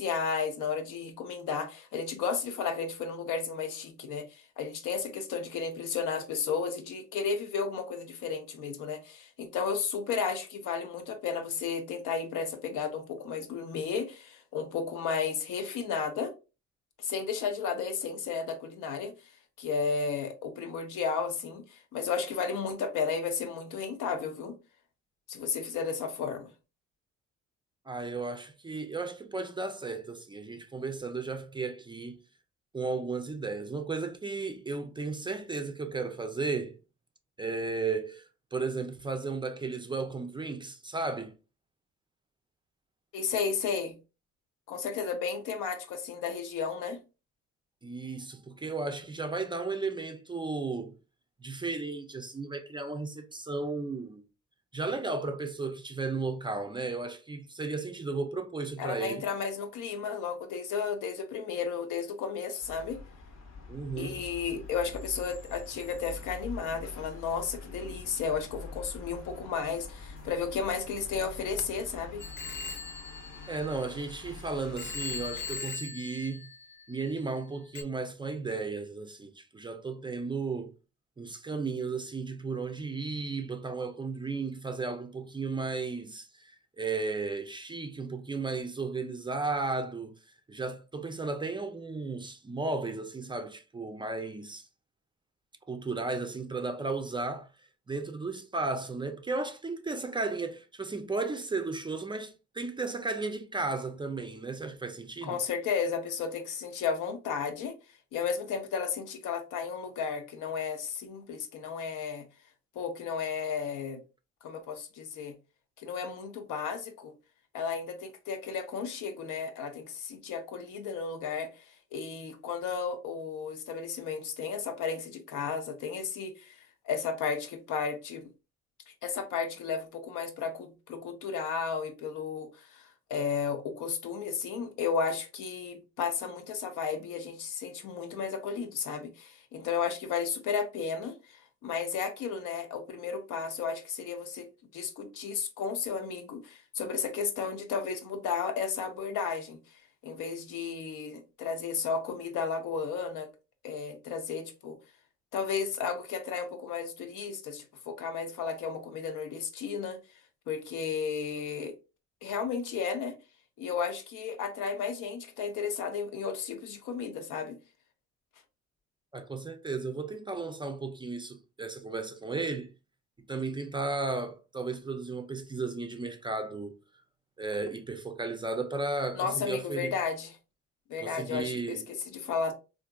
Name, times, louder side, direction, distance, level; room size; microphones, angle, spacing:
voice 1, 0.0-4.3 4.6-16.3 17.0-19.1 19.6-24.5 25.3-26.5 43.1-44.0 44.7-47.0 58.8-63.0 64.0-72.2 105.2-107.7 108.1-112.2 112.8-114.0 114.4-115.3 115.8-117.1 117.5-121.6 121.9-128.3 129.0-144.5 144.7-149.6 150.0-153.3 153.6-154.8 155.3-160.0 160.5-161.7 162.2-163.1 163.6-167.6 179.2-180.3 180.9-182.5, left 6 dB, 85° left, 0.7 m, -33 dB
voice 2, 27.9-32.2 32.7-36.8 37.4-41.3 47.8-51.0 51.4-54.2 54.7-59.3 63.7-64.3 73.5-76.5 76.9-80.7 81.2-90.2 90.5-94.7 95.7-97.5 97.9-105.4 169.1-172.7 173.3-176.7 177.4-180.0 181.0-181.9, right 3 dB, 15° right, 0.3 m, -34 dB
sound 1, 62.6-75.6, left 3 dB, 60° left, 0.9 m, -45 dB
Telephone, 72.2-74.3 74.8-77.1 77.7-77.8, left 5 dB, 35° left, 0.6 m, -40 dB
3.4 x 2.5 x 2.2 m
cardioid pair, 90°, 30 cm